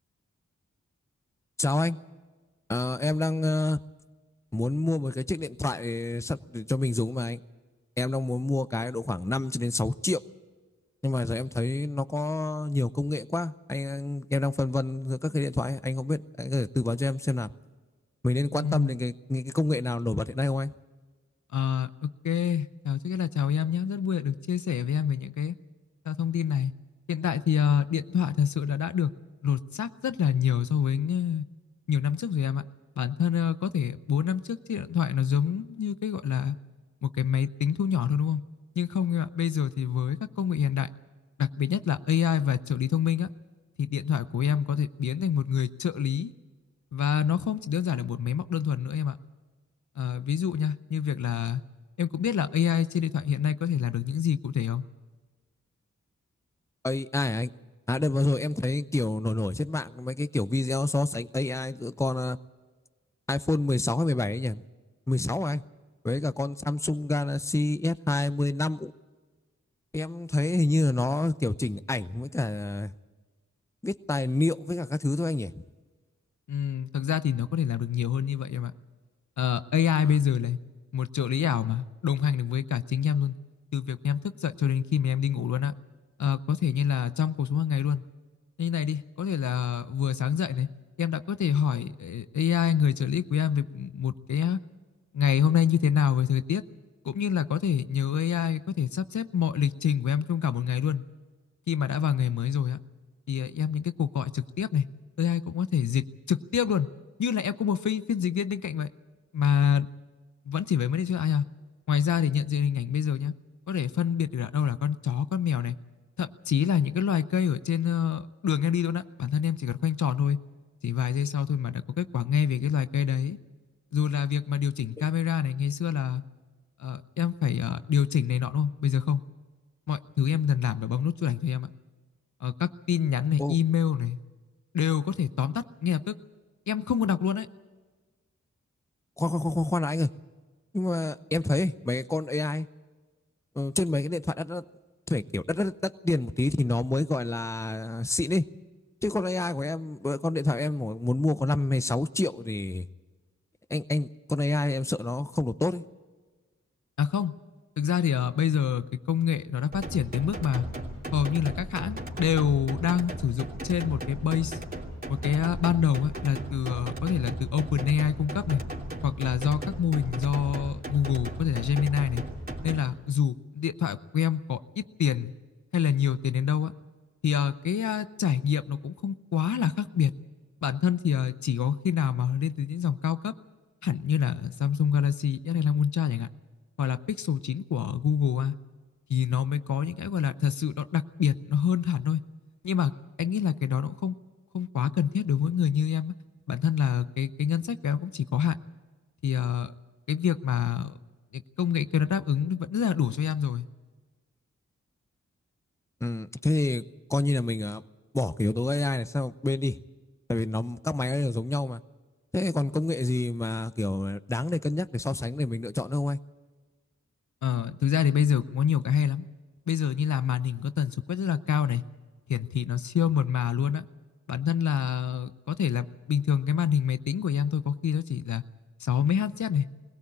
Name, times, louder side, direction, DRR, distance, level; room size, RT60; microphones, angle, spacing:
voice 1, 1.6-2.0 2.7-3.8 4.5-7.4 8.0-10.2 11.0-17.5 18.2-20.7 56.8-57.5 57.9-62.4 63.3-64.6 65.1-65.6 66.0-68.9 69.9-72.9 73.8-75.6 80.1-80.2 133.4-133.6 139.2-140.1 140.7-142.7 143.6-144.6 145.1-148.4 149.0-152.9 153.7-155.8 206.0-206.8 207.1-207.8 208.1-209.8 210.3-211.8 212.3-216.2, left 2 dB, 10° left, 13 dB, 0.6 m, -28 dB
voice 2, 18.5-19.0 21.5-25.6 26.1-26.7 27.1-29.1 29.4-31.5 31.9-32.6 33.0-36.6 37.0-38.4 38.8-40.9 41.4-43.3 43.8-46.3 46.9-49.2 50.0-51.6 52.0-54.9 76.5-78.7 79.4-80.6 80.9-83.3 83.7-85.7 86.2-88.0 88.6-90.7 91.0-94.6 95.1-96.6 97.0-101.0 101.7-102.8 103.3-104.9 105.2-106.9 107.2-108.9 109.3-109.9 110.5-111.5 111.9-113.3 113.7-115.8 116.2-120.4 120.8-123.4 123.9-126.2 126.8-129.2 129.9-131.7 132.4-134.2 134.7-136.2 136.7-137.5 157.0-157.3 157.8-160.7 161.1-164.6 165.1-168.6 169.0-172.2 172.6-175.3 175.7-176.7 177.2-180.1 180.6-183.3 183.8-186.3 186.8-188.5 189.1-192.2 192.6-192.9 193.2-194.1 194.5-196.1 196.5-198.6 199.2-199.7 200.1-200.9 201.3-203.7 217.4-219.3 219.7-221.8 222.3-223.9 224.3-228.4 228.8-229.7, left 8 dB, 75° left, 14 dB, 0.7 m, -26 dB
sound 1, 159.7-172.8, right 1 dB, 30° right, 3.0 m, -36 dB
20.0 x 17.0 x 8.5 m, 1.3 s
cardioid pair, 45°, 30 cm